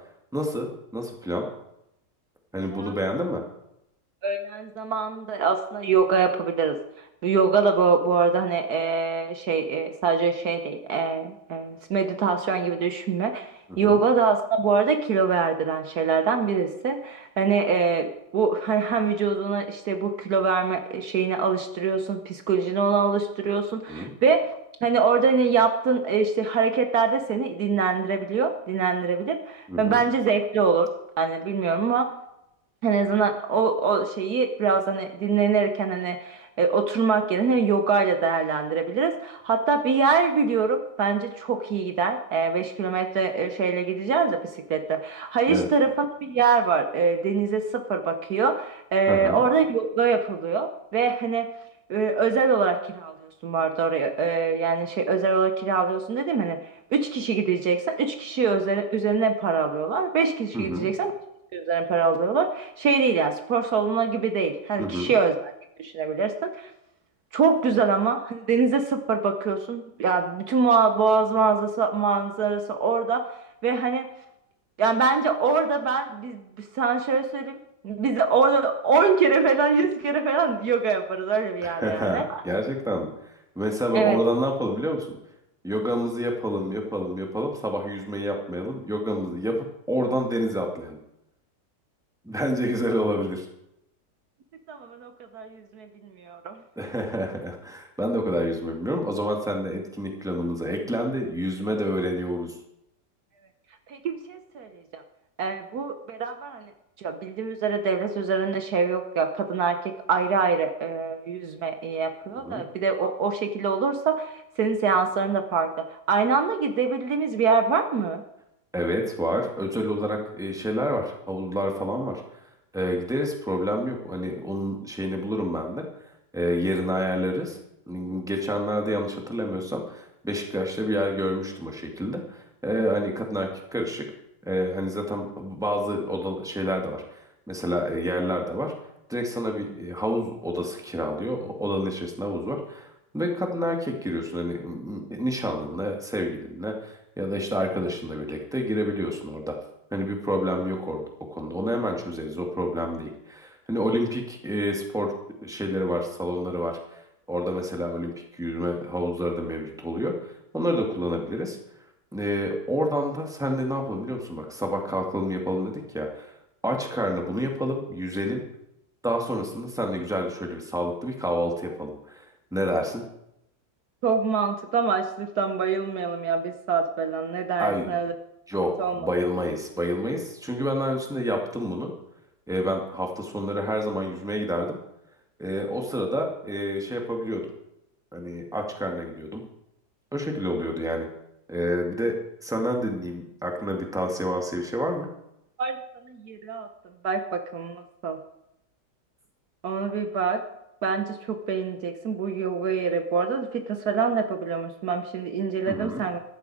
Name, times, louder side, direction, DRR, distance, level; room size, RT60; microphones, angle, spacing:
voice 1, 0.3-1.5 2.5-3.4 13.7-14.0 23.9-24.1 29.7-30.0 45.5-45.7 49.1-49.4 60.5-60.9 64.8-65.1 81.6-83.1 83.6-85.2 85.6-89.6 89.9-91.0 92.2-93.5 96.8-102.6 112.4-112.6 118.7-122.2 122.7-125.8 126.3-127.6 127.9-134.0 134.5-137.2 137.5-138.7 139.1-142.9 143.1-149.5 149.9-151.0 151.3-155.1 155.4-157.0 157.3-161.6 162.1-166.3 166.6-168.5 169.0-172.2 172.5-173.0 177.6-178.0 178.5-181.9 182.5-184.8 185.4-187.5 188.1-189.4 190.1-191.1 191.5-192.1 192.4-195.1 205.7-206.0, equal, ahead, 2 dB, 2.1 m, -28 dB
voice 2, 4.2-6.8 7.2-24.5 24.8-30.9 31.2-32.1 32.8-44.4 44.7-51.5 51.9-53.1 53.4-56.6 56.9-61.1 61.5-65.4 65.8-66.7 67.3-73.2 73.6-74.1 74.8-76.4 76.7-77.6 77.8-82.4 83.9-84.2 94.7-95.9 96.2-96.6 103.9-105.0 105.4-106.7 107.0-114.3 114.6-118.2 174.0-178.1 178.8-179.1 195.6-195.8 196.2-196.7 197.0-198.2 199.6-200.4 200.8-206.2, right 5 dB, 65° right, 7 dB, 1.4 m, -24 dB
14.5 x 11.0 x 4.9 m, 0.83 s
omnidirectional pair, 1.8 m